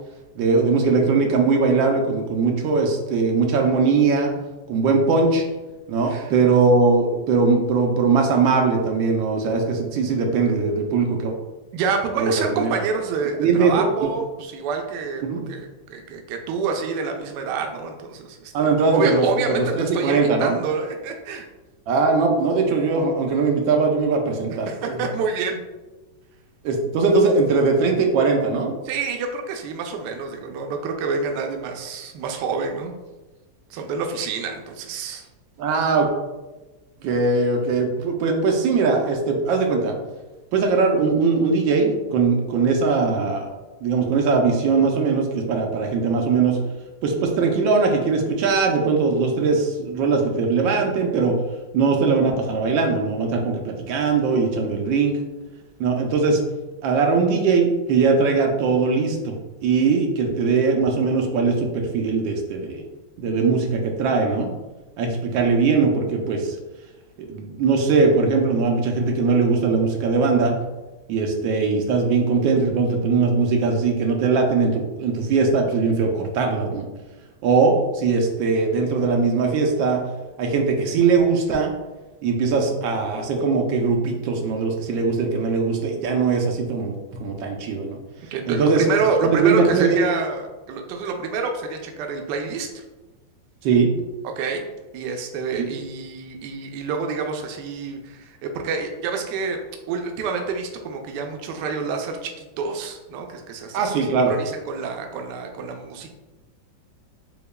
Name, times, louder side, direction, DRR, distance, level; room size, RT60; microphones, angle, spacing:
voice 1, 0.4-4.3 4.7-5.4 5.9-11.3 12.1-12.7 13.4-13.9 15.2-15.4 18.5-19.3 19.5-20.6 21.9-25.1 26.6-28.8 35.6-36.1 37.0-40.0 40.5-43.5 43.8-46.6 47.0-51.4 51.7-55.2 55.8-56.4 56.8-59.3 59.6-62.8 63.2-64.5 65.0-66.6 67.3-70.6 71.1-76.9 77.4-80.0 80.4-81.7 82.2-88.0 88.5-88.8 89.2-90.0 93.6-93.9 95.5-95.7 103.7-104.3, right 4 dB, 90° right, 2 dB, 1.4 m, -20 dB
voice 2, 11.7-15.2 15.5-21.5 24.5-25.6 28.9-32.9 33.7-35.3 88.3-92.8 94.4-94.6 94.9-99.6 99.9-106.1, right 5 dB, 75° right, 3 dB, 1.1 m, -27 dB
6.6 x 2.3 x 2.2 m, 1.1 s
omnidirectional pair, 2.1 m